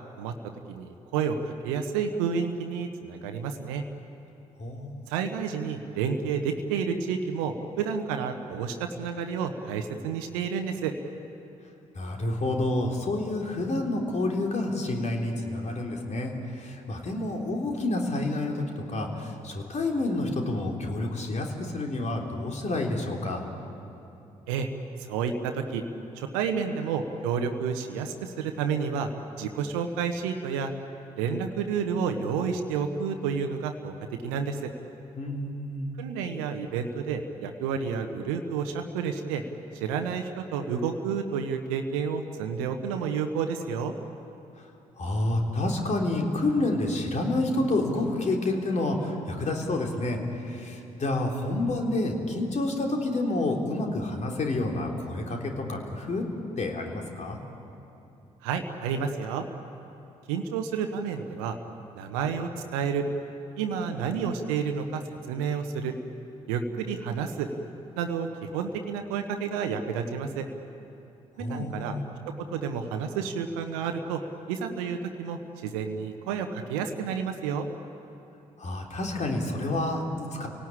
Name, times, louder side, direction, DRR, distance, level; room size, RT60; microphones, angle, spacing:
voice 1, 0.7-3.8 5.1-10.9 24.5-24.7 25.1-25.8 26.1-29.1 29.4-30.7 31.2-33.9 34.2-34.7 36.0-39.4 39.7-43.9 58.4-59.4 60.3-61.6 61.9-63.0 63.6-65.0 65.3-65.9 66.5-67.5 67.9-70.5 71.4-72.0 72.5-74.2 74.5-77.7, right 6 dB, 70° right, 5 dB, 1.2 m, -30 dB
voice 2, 4.6-4.9 11.9-23.4 35.2-35.9 45.0-56.2 56.6-57.4 71.4-72.0 78.6-80.5, left 2 dB, 40° left, 1 dB, 3.6 m, -29 dB
29.5 x 18.0 x 8.8 m, 2.8 s
figure-of-eight pair, 45°, 18 cm